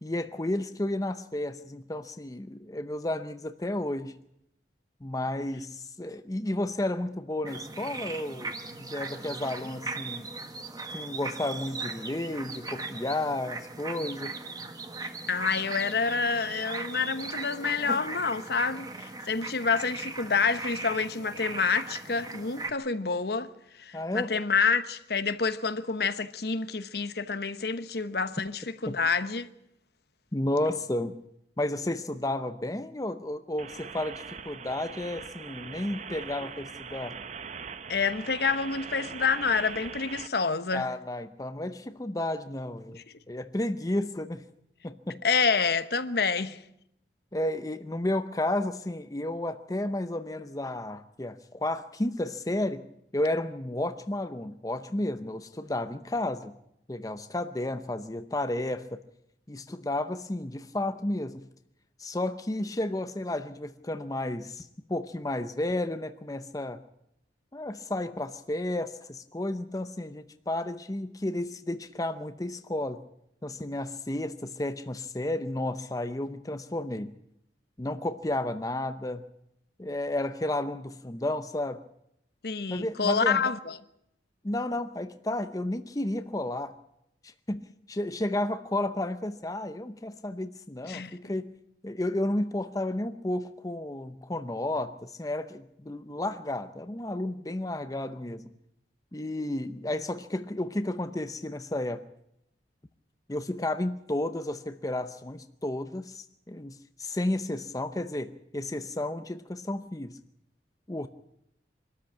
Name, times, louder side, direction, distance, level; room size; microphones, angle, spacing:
voice 1, 0.0-4.2 5.0-8.5 8.8-10.3 10.9-14.4 23.9-24.3 28.9-29.0 30.3-31.2 31.6-37.2 40.7-44.5 44.8-45.2 47.3-52.9 53.1-56.6 56.9-59.0 59.5-61.5 62.0-66.8 67.5-73.1 73.4-77.1 77.8-79.3 79.8-81.8 82.7-83.4 84.4-86.7 87.2-91.5 91.8-98.5 99.1-102.0 103.3-110.2 110.9-111.1, left 1 dB, 20° left, 0.7 m, -32 dB
sound 1, 7.5-22.7, right 3 dB, 20° right, 1.5 m, -38 dB
voice 2, 15.3-23.5 23.8-29.5 37.9-40.9 43.0-43.1 45.2-46.6 82.4-83.7 90.8-91.1, left 5 dB, 60° left, 1.0 m, -28 dB
sound 2, 33.6-40.3, right 6 dB, 40° right, 0.7 m, -41 dB
24.0 x 13.0 x 8.7 m
head